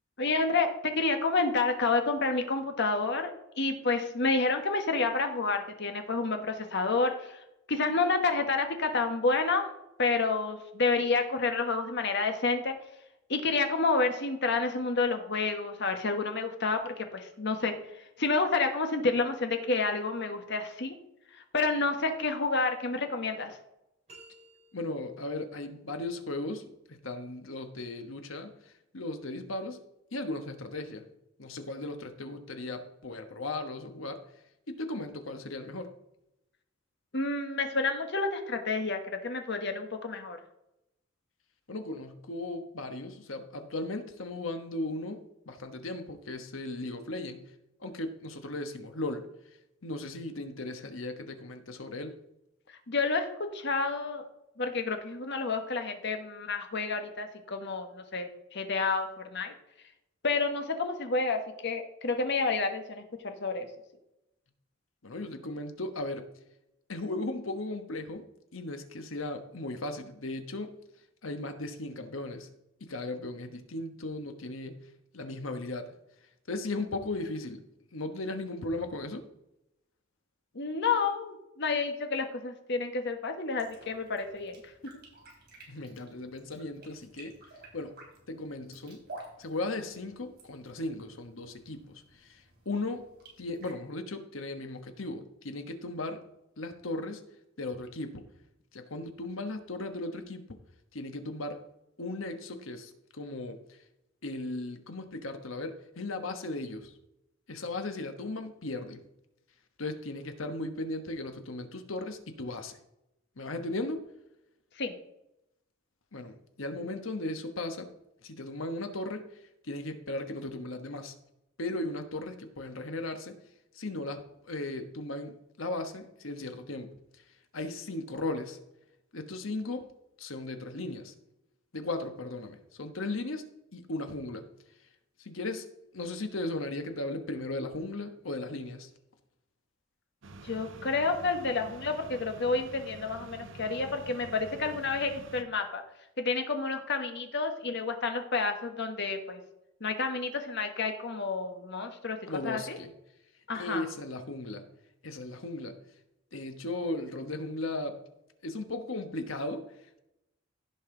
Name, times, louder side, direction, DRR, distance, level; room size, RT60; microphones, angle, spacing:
voice 1, 0.2-7.4 7.7-9.7 10.0-12.7 13.3-21.0 21.5-23.6 37.1-40.4 52.9-53.3 53.5-54.2 54.6-59.5 60.2-63.7 80.5-84.5 114.8-114.9 140.4-145.8 146.2-149.4 149.8-152.8 153.5-153.8, left 3 dB, 60° left, 6 dB, 1.4 m, -29 dB
sound 1, 24.1-25.2, right 2 dB, 35° right, 4.0 m, -54 dB
voice 2, 24.7-29.8 30.1-31.1 31.4-34.2 34.7-35.9 41.7-47.4 47.8-49.3 49.8-52.2 65.0-66.3 66.9-68.2 68.5-70.7 71.2-72.5 72.8-74.8 75.1-75.9 76.5-77.6 77.9-79.2 85.7-87.4 87.7-88.0 88.3-89.0 89.4-93.1 93.4-96.2 96.6-97.2 97.6-98.2 98.7-100.6 100.9-101.6 102.0-103.8 104.2-106.9 107.5-109.0 109.8-112.8 113.4-114.0 116.1-117.9 118.2-119.3 119.6-121.1 121.6-123.4 123.7-126.9 127.5-128.6 129.1-129.9 130.2-131.1 131.7-133.5 133.7-134.4 135.2-135.7 135.9-138.9 152.3-152.9 153.5-154.7 155.0-155.7 156.3-158.0 158.4-159.7, left 2 dB, 80° left, 7 dB, 1.2 m, -37 dB
sound 2, 83.5-93.7, right 2 dB, 55° right, 3.7 m, -53 dB
sound 3, 140.2-145.4, right 2 dB, 70° right, 0.8 m, -48 dB
15.5 x 5.6 x 3.9 m, 0.85 s
head